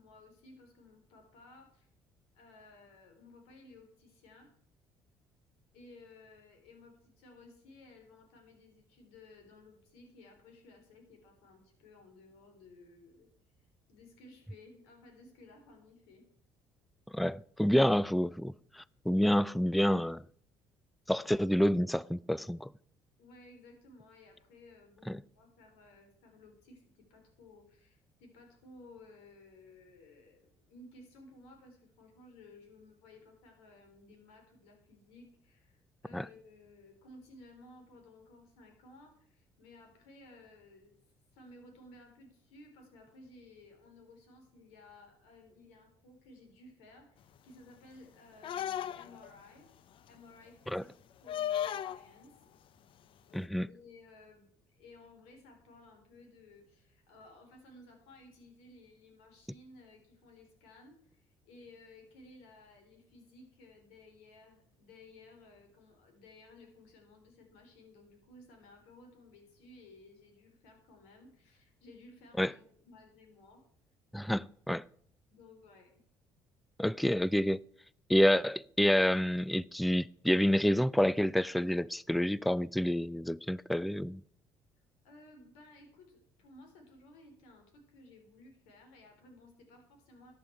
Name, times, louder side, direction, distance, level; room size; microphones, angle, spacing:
voice 1, 0.0-1.9 2.3-4.5 5.7-13.3 13.6-16.3 23.2-41.0 41.3-49.7 50.1-50.9 51.2-52.4 53.6-73.6 75.3-75.9 85.0-90.3, left 2 dB, 85° left, 4.2 m, -57 dB
voice 2, 17.1-20.2 21.1-22.7 25.1-25.2 36.1-36.3 50.7-50.8 53.3-53.7 72.4-72.5 74.1-74.8 76.8-77.6 78.1-84.2, equal, ahead, 0.4 m, -28 dB
sound 1, 48.4-49.3 51.3-52.0 53.3-53.5, left 10 dB, 60° left, 0.6 m, -35 dB
14.0 x 9.7 x 4.7 m
supercardioid pair, 75°, 10 cm